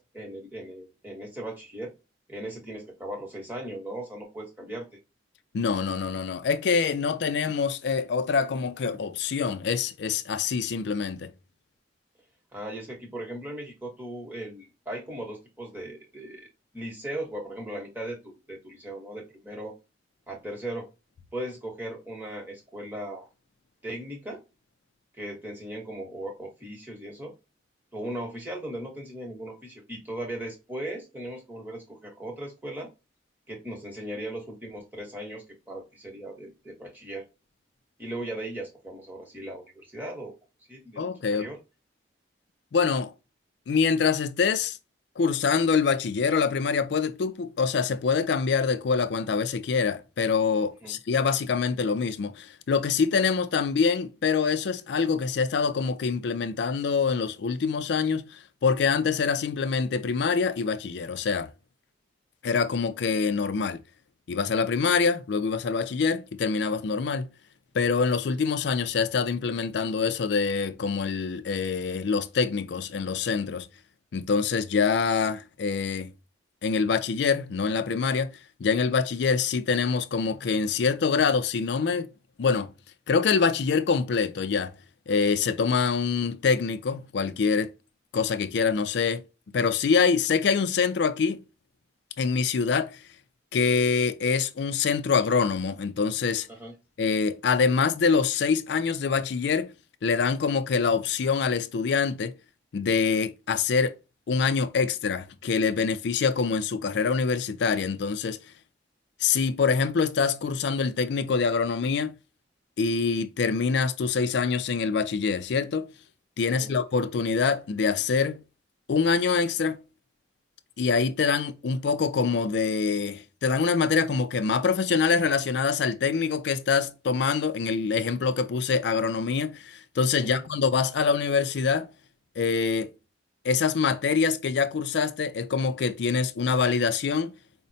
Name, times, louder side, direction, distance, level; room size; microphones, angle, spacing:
voice 1, 0.0-1.9 2.3-4.9 12.5-16.5 16.7-19.7 20.3-20.9 21.3-23.3 23.8-24.4 25.1-27.3 27.9-32.9 33.5-37.3 38.0-40.3 40.7-41.0 41.3-41.6 50.8-50.9 96.5-96.7 116.5-116.7 130.2-130.4, right 1 dB, 10° right, 1.0 m, -38 dB
voice 2, 5.5-11.3 41.0-41.5 42.7-43.1 43.7-44.8 45.2-61.5 62.4-63.8 64.3-67.3 67.7-73.7 74.1-76.1 76.6-82.1 82.4-82.7 83.1-84.7 85.1-87.7 88.1-89.2 89.5-91.4 92.2-93.0 93.5-96.5 97.0-99.7 100.0-102.3 102.7-104.0 104.3-108.4 109.2-112.1 112.8-115.9 116.4-118.4 118.9-119.8 120.8-131.9 132.4-132.9 133.4-137.3, left 5 dB, 65° left, 0.4 m, -25 dB
5.2 x 2.1 x 2.6 m
head